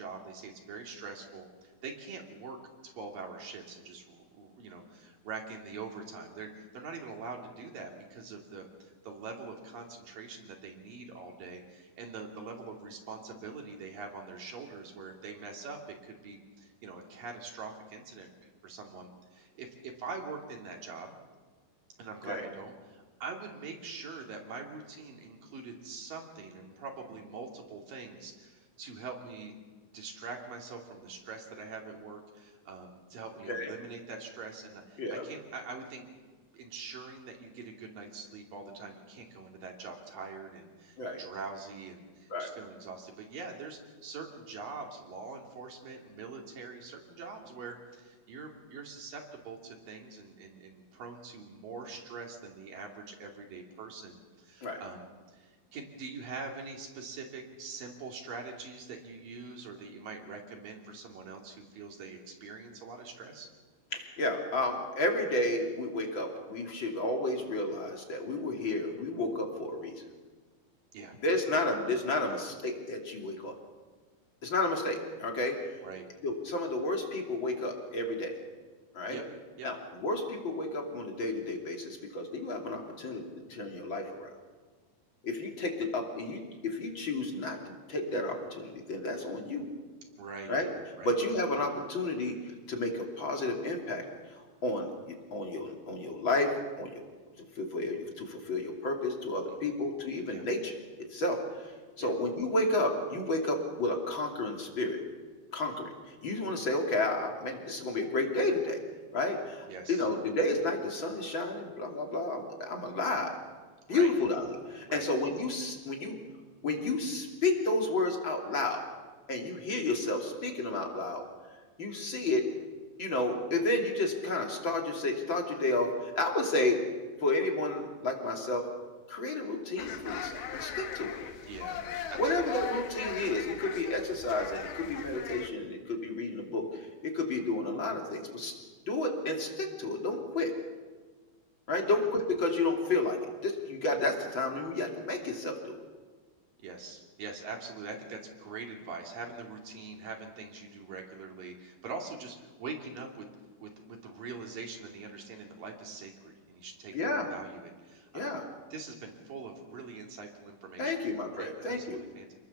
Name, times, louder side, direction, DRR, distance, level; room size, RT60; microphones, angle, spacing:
voice 1, 0.0-2.6 2.8-21.2 22.0-29.6 29.9-36.1 36.5-63.5 70.9-71.2 72.3-72.4 75.8-76.1 79.1-79.2 79.6-79.7 90.2-90.5 91.0-91.1 99.5-99.7 100.3-100.4 102.0-102.1 109.7-110.1 113.9-114.1 114.9-115.1 131.5-131.8 132.1-132.3 141.8-142.1 146.6-153.3 153.6-158.4 158.7-161.0 161.4-162.4, right 4 dB, 65° right, 1 dB, 4.4 m, -44 dB
voice 2, 63.9-70.1 71.2-73.5 74.4-75.6 76.2-78.3 78.9-79.2 79.6-84.3 85.2-89.7 90.5-90.7 91.0-94.0 94.6-97.0 97.5-100.7 101.1-101.7 102.0-105.0 105.5-108.8 109.1-113.4 113.9-116.2 116.6-118.8 119.3-121.2 121.8-122.5 123.0-126.8 127.2-128.7 129.1-131.2 132.2-138.5 138.9-140.5 141.7-145.8 156.9-157.3 158.1-158.4 160.8-162.0, left 2 dB, 35° left, 2 dB, 3.3 m, -31 dB
sound 1, 129.8-135.5, left 9 dB, 80° left, 3.0 m, -39 dB
28.5 x 21.0 x 7.2 m, 1.4 s
omnidirectional pair, 4.3 m